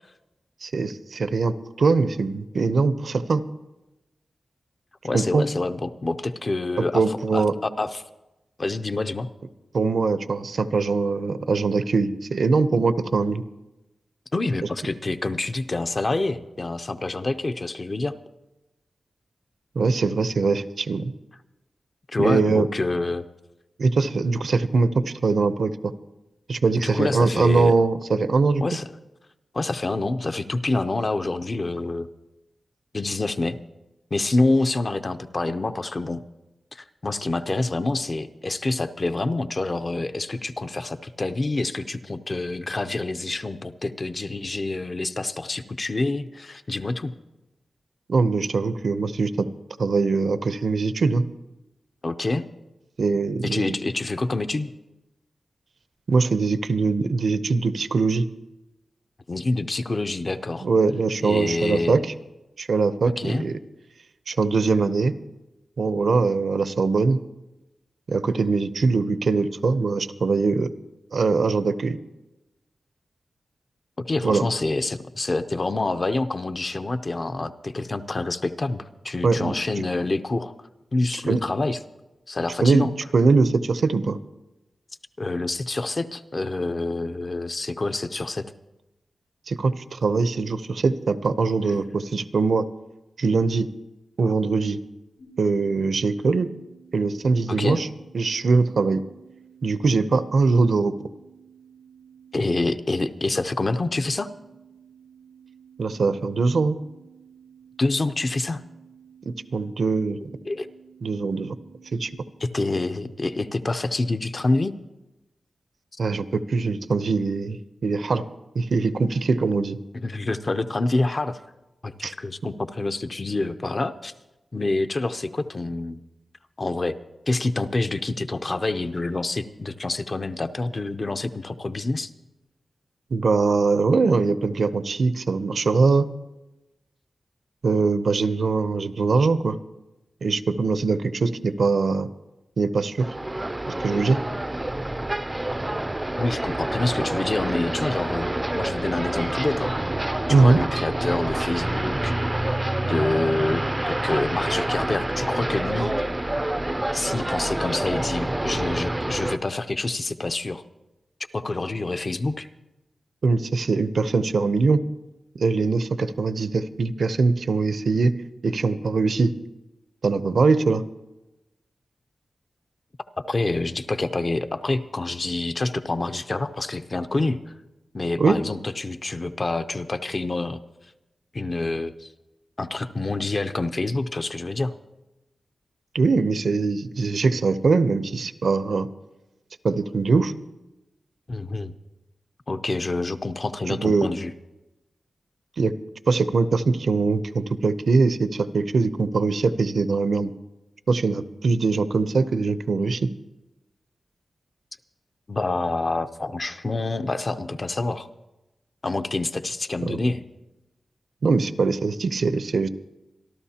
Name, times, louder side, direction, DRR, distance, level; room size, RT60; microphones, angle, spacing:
voice 1, 0.6-3.4 5.1-5.4 6.8-7.5 9.7-13.4 19.8-21.1 22.2-22.7 23.8-25.9 26.5-28.6 48.1-49.5 49.8-51.2 53.0-53.7 56.1-58.2 60.6-62.1 62.6-63.5 64.3-65.1 65.8-67.2 68.1-70.7 71.1-72.0 74.2-74.4 79.2-79.5 81.3-81.4 82.6-82.8 83.1-84.2 89.5-92.7 93.2-93.7 94.2-94.8 95.4-96.5 96.9-97.9 98.1-99.0 99.6-100.9 105.8-106.8 109.3-110.2 111.0-111.5 111.9-112.1 116.0-118.2 118.5-119.8 122.0-122.1 122.4-122.5 133.1-136.1 137.6-139.6 140.2-142.1 142.6-143.1 143.7-144.2 150.3-150.6 163.2-164.8 165.3-168.1 168.4-169.3 170.0-170.8 178.2-178.4 185.9-188.9 189.6-190.3 193.7-194.1 195.6-195.7 196.1-200.3 200.9-203.1 209.9-210.0 211.2-212.7, right 4 dB, 65° right, 12 dB, 0.6 m, -22 dB
voice 2, 5.0-7.4 7.8-8.0 8.6-9.3 14.3-18.1 22.1-23.2 26.7-27.7 28.6-28.8 29.5-32.1 32.9-33.6 34.1-36.2 36.7-47.1 52.0-52.5 53.4-54.7 59.3-60.7 61.2-62.0 63.0-63.5 74.0-80.5 80.9-81.8 82.3-82.9 85.2-88.5 97.5-97.8 102.3-104.3 107.8-108.6 110.5-110.7 112.4-114.8 119.9-121.4 121.8-124.1 124.5-126.0 126.6-127.0 127.3-132.1 146.2-148.3 148.5-149.7 150.3-152.2 152.8-155.9 156.9-160.6 161.3-162.5 173.3-177.4 177.9-180.6 181.3-182.1 182.6-184.8 191.3-191.7 192.5-194.3 205.3-208.1 208.8-210.2, left 2 dB, 30° left, 9 dB, 0.6 m, -27 dB
sound 1, 95.2-112.1, right 8 dB, 85° left, 4.9 m, -52 dB
sound 2, 143.0-159.4, right 1 dB, 15° right, 0.4 m, -27 dB
26.0 x 12.5 x 2.8 m, 1.0 s
wide cardioid pair, 155°, 0 cm